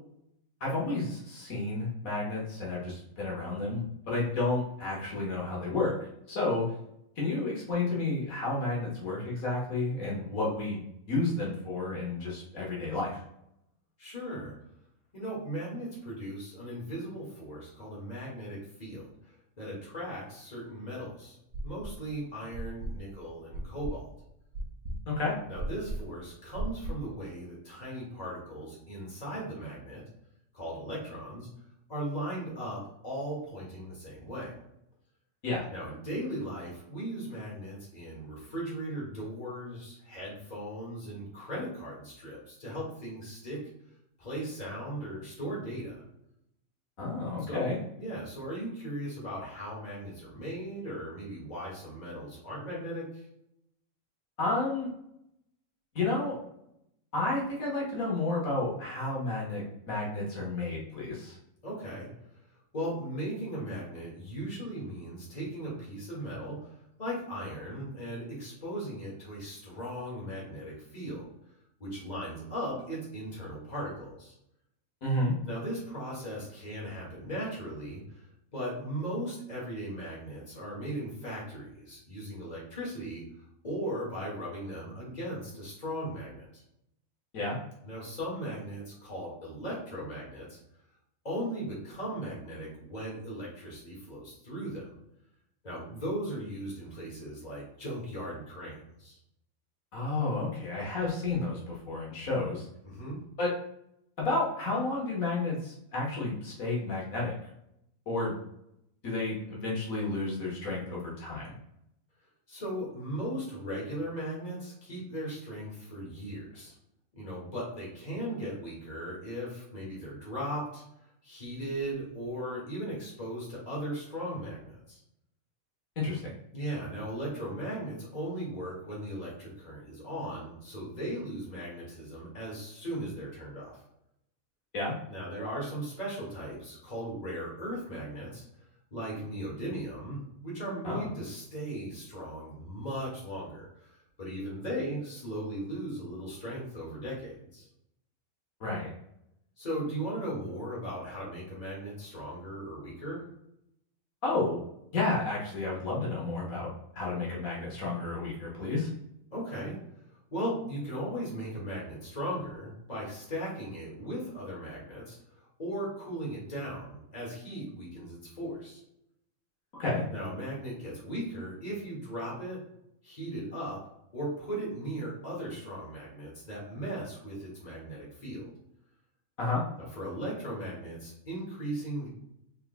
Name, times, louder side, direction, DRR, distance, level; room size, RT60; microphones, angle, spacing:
voice 1, 0.6-5.9 6.3-6.7 7.2-10.8 11.1-13.2 25.1-25.4 35.4-35.7 47.0-47.8 54.4-54.9 55.9-56.4 57.1-61.4 75.0-75.3 87.3-87.6 99.9-102.7 103.4-103.5 104.2-107.3 108.1-108.4 109.0-111.5 126.0-126.3 134.7-135.0 140.8-141.1 148.6-148.9 154.2-154.6 154.9-158.9 169.7-170.0 179.4-179.6, left 2 dB, 80° left, -4 dB, 1.7 m, -31 dB
voice 2, 14.0-14.5 15.1-19.1 19.6-21.4 21.6-24.0 25.4-30.0 30.5-31.5 31.9-34.6 35.7-43.6 44.2-46.0 47.5-53.2 61.6-62.1 62.7-71.3 71.8-74.4 75.4-83.2 83.6-86.6 87.8-90.6 91.2-94.9 95.6-99.2 102.8-103.2 112.5-116.7 117.1-120.8 121.2-125.0 126.5-133.8 135.1-138.4 138.9-143.9 144.2-147.7 149.6-153.2 159.3-159.7 160.3-165.2 165.6-168.8 170.1-172.6 173.0-173.8 174.1-178.5 179.8-182.1, right 1 dB, 30° left, -5 dB, 1.8 m, -37 dB
sound 1, 21.5-22.1 22.5-27.2, right 1 dB, 65° right, 1.2 m, -37 dB
4.5 x 3.9 x 2.2 m, 0.78 s
omnidirectional pair, 1.4 m